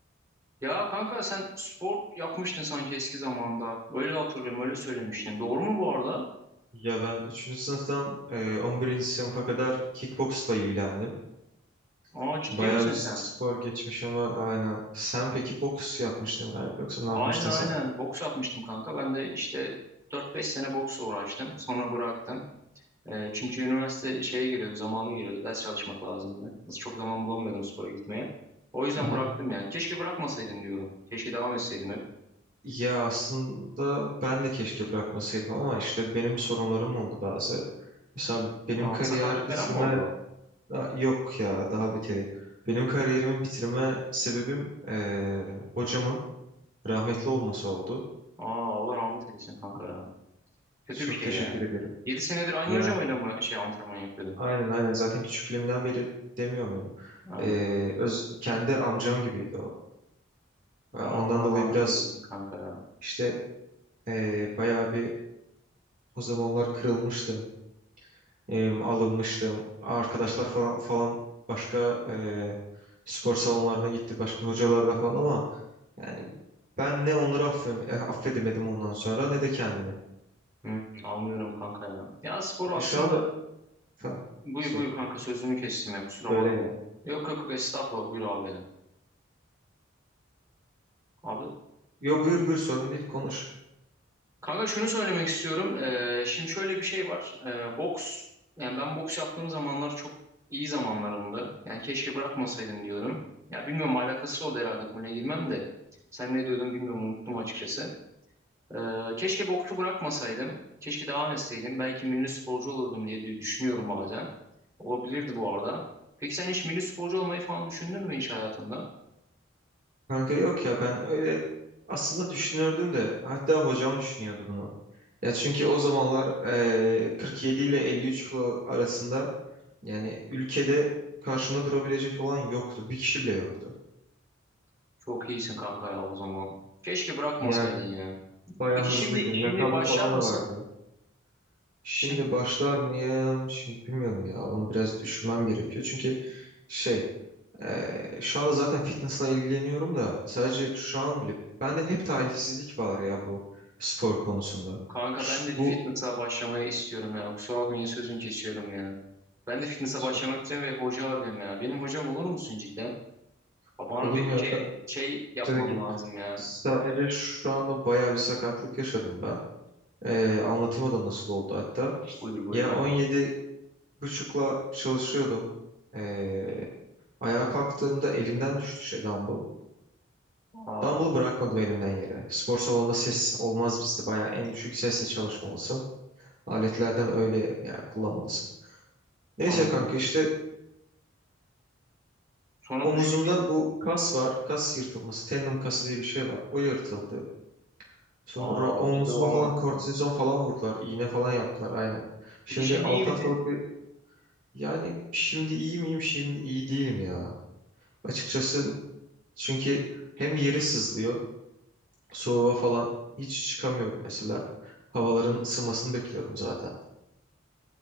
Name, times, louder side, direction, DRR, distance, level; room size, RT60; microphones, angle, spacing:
voice 1, 0.6-6.2 12.1-13.2 17.1-19.8 20.1-22.4 23.0-28.2 28.7-32.0 38.7-40.1 48.4-50.1 50.9-51.6 52.0-54.4 57.2-57.6 61.0-62.0 62.3-62.8 80.6-83.2 84.4-86.6 87.0-88.6 91.2-91.5 94.4-98.3 98.6-100.1 100.5-103.2 103.5-105.6 106.1-107.9 108.7-114.3 114.8-115.8 116.2-118.8 135.1-136.5 136.8-138.1 138.8-140.4 142.0-142.3 154.9-158.9 159.5-162.9 163.8-166.4 172.2-172.9 180.5-181.0 189.4-189.8 192.6-193.4 198.3-199.8 202.6-203.3, equal, 15° right, -4 dB, 3.3 m, -32 dB
voice 2, 6.7-11.1 12.5-13.0 13.4-17.7 29.0-29.2 32.6-37.6 38.2-40.0 40.7-42.2 42.7-46.2 46.8-48.0 50.9-51.5 51.7-51.9 52.7-52.9 54.4-56.1 56.4-59.7 60.9-62.0 63.0-63.4 64.1-65.1 66.2-67.5 68.5-71.1 71.5-72.5 73.1-75.6 76.0-76.3 76.8-79.9 82.8-83.2 84.0-84.2 84.6-84.8 86.3-86.7 92.0-93.4 120.1-121.4 121.9-124.7 125.2-129.3 129.8-130.8 131.2-133.7 137.4-137.7 138.6-140.6 141.8-147.0 147.6-151.3 151.6-153.4 153.8-154.8 155.2-155.8 160.0-160.1 164.0-164.6 165.4-165.8 166.4-169.4 170.0-172.2 172.5-173.3 174.0-175.5 175.9-176.6 177.2-179.4 180.8-185.8 186.5-188.4 188.7-188.8 189.4-190.3 192.8-197.2 198.3-203.6 204.5-207.3 208.0-208.8 209.4-211.2 212.1-212.9 213.2-216.5, right 1 dB, 45° right, -2 dB, 2.0 m, -29 dB
16.0 x 10.5 x 2.4 m, 0.85 s
head